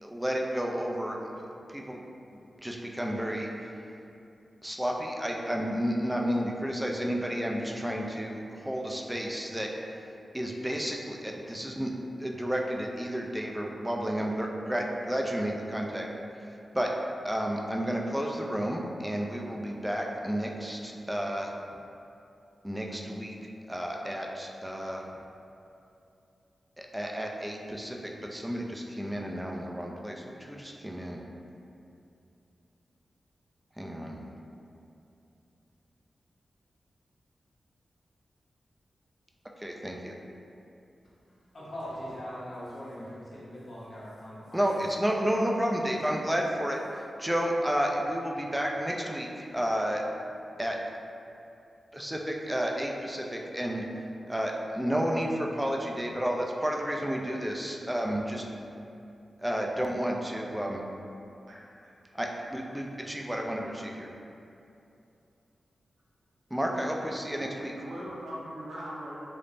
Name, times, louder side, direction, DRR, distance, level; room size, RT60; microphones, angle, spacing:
voice 1, 0.0-1.2 1.7-2.0 2.6-3.5 4.6-9.7 10.3-11.9 12.2-16.1 16.7-16.9 17.2-21.5 22.6-23.3 23.7-25.1 26.8-31.2 33.8-34.2 39.6-40.1 44.5-50.0 50.6-50.8 51.9-53.8 54.3-58.4 59.4-60.8 62.1-64.1 66.5-67.7, equal, 10° right, 0 dB, 0.3 m, -31 dB
voice 2, 41.5-44.8, equal, 60° left, -7 dB, 0.8 m, -41 dB
voice 3, 67.3-69.2, equal, 75° right, -7 dB, 0.6 m, -40 dB
3.2 x 2.0 x 2.5 m, 2.7 s
cardioid pair, 45°, 0 cm